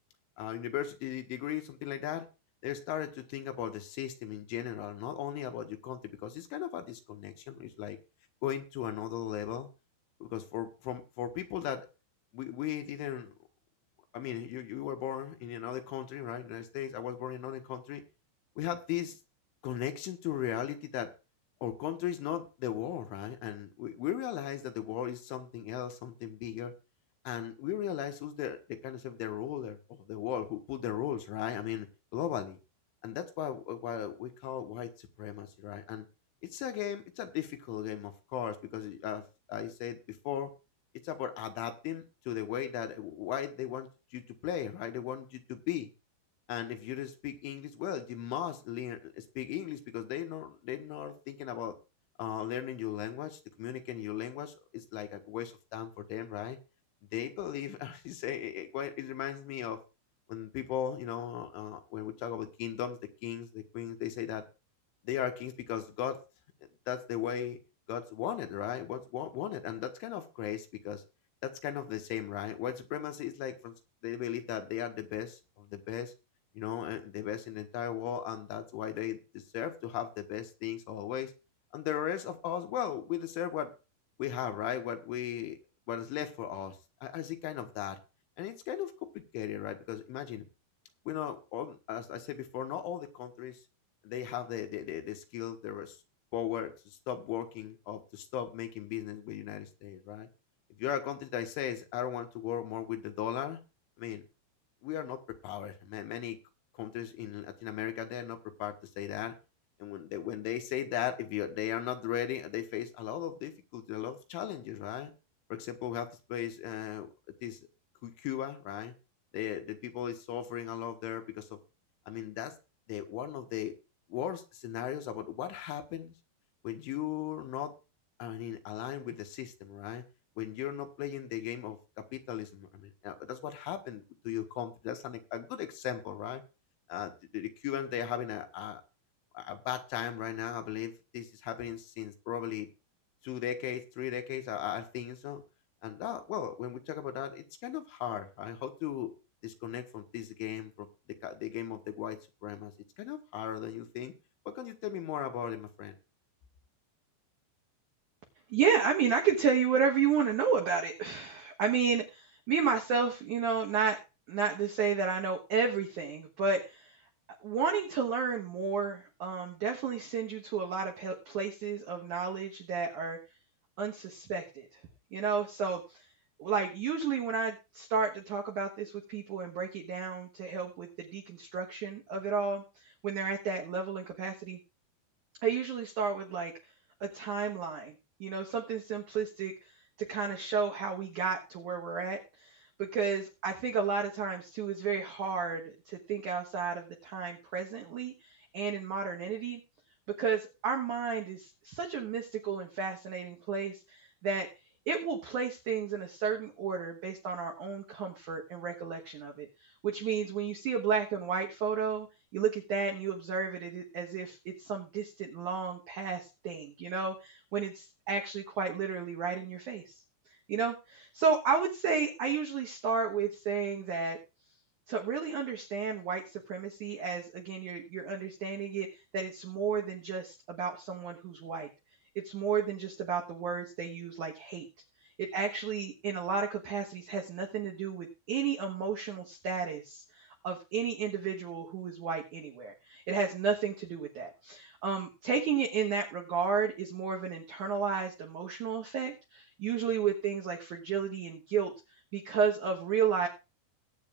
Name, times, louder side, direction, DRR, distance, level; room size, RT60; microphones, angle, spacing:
voice 1, 0.4-2.3 2.6-8.0 8.4-9.7 10.2-11.9 12.3-13.4 14.1-18.0 18.6-19.2 19.6-21.1 21.6-26.7 27.3-31.9 32.1-32.6 33.0-36.1 36.4-40.5 41.0-45.9 46.5-51.8 52.2-56.6 57.1-59.8 60.3-64.4 65.1-66.2 66.9-67.6 67.9-71.0 71.4-73.7 74.0-76.1 76.6-81.3 81.7-83.7 84.2-85.6 85.9-88.0 88.4-90.5 91.1-93.6 94.0-96.0 96.3-100.3 100.8-103.6 104.0-104.3 104.8-106.4 106.8-109.4 109.8-115.1 115.5-117.1 117.4-117.6 118.0-118.9 119.3-121.6 122.1-122.6 122.9-123.7 124.1-126.2 126.6-127.7 128.2-130.0 130.4-136.4 136.9-138.8 139.3-142.7 143.2-145.4 145.8-149.1 149.4-150.9 151.2-154.1 154.5-156.0, left 10 dB, 85° left, 6 dB, 3.8 m, -37 dB
voice 2, 158.5-164.0 164.3-167.0 167.4-173.2 173.8-174.8 175.1-176.0 176.4-184.6 185.4-186.5 187.0-187.9 188.2-189.5 190.0-199.6 200.2-204.5 204.9-212.1 212.3-219.9 220.5-224.2 224.9-228.9 229.1-231.7 232.1-234.7 235.2-251.7 252.1-253.3, right 6 dB, 85° right, 2 dB, 1.7 m, -32 dB
21.0 x 8.8 x 2.4 m, 0.29 s
omnidirectional pair, 5.5 m